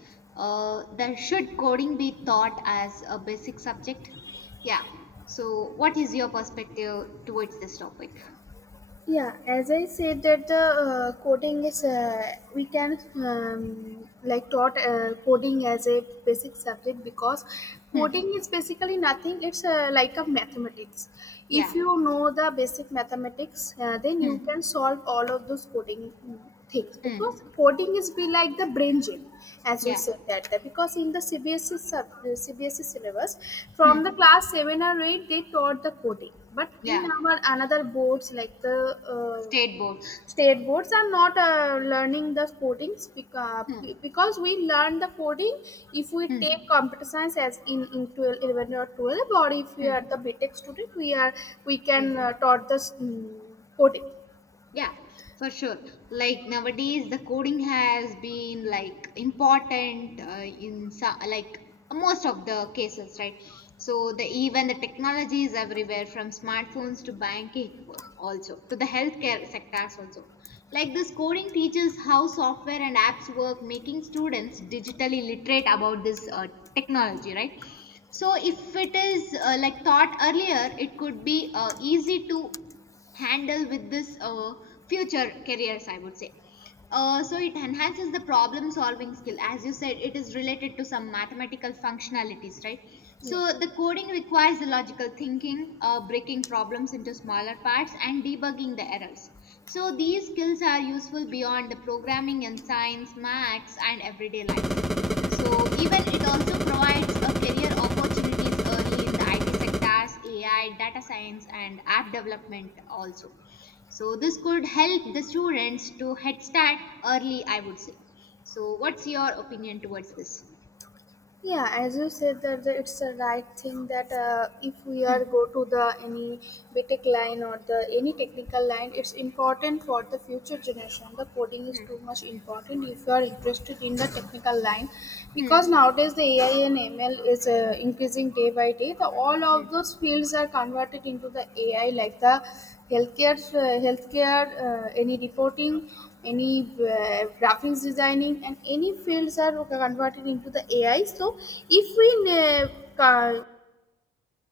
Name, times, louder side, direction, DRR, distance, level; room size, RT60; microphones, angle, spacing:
voice 1, 0.3-3.9 4.3-4.8 5.3-8.3 17.9-18.1 21.5-21.7 24.2-24.4 27.0-27.2 29.8-30.0 33.8-34.0 36.8-37.1 39.5-40.2 43.7-43.9 46.3-46.5 49.8-50.0 52.0-52.1 54.7-54.9 55.4-55.8 56.1-58.9 59.2-61.4 61.9-76.5 76.8-82.5 83.1-84.6 84.9-86.3 86.6-92.8 93.2-99.1 99.7-104.8 105.3-109.5 109.8-113.1 113.6-117.8 118.5-120.4 125.1-125.2 131.7-131.9 135.4-135.6 139.5-139.7, left 7 dB, 50° left, 11 dB, 1.4 m, -28 dB
voice 2, 4.2-4.7 9.1-16.4 16.7-20.8 21.2-26.4 26.7-26.9 27.2-36.2 36.5-39.5 40.4-43.0 43.3-50.5 50.8-53.5 53.8-54.0 68.0-68.1 93.2-93.4 121.4-152.7 153.0-153.4, left 3 dB, 15° left, 16 dB, 0.8 m, -25 dB
sound 1, 104.5-109.9, equal, ahead, 1.7 m, -27 dB
28.0 x 23.0 x 6.8 m, 1.1 s
cardioid pair, 90°, 20 cm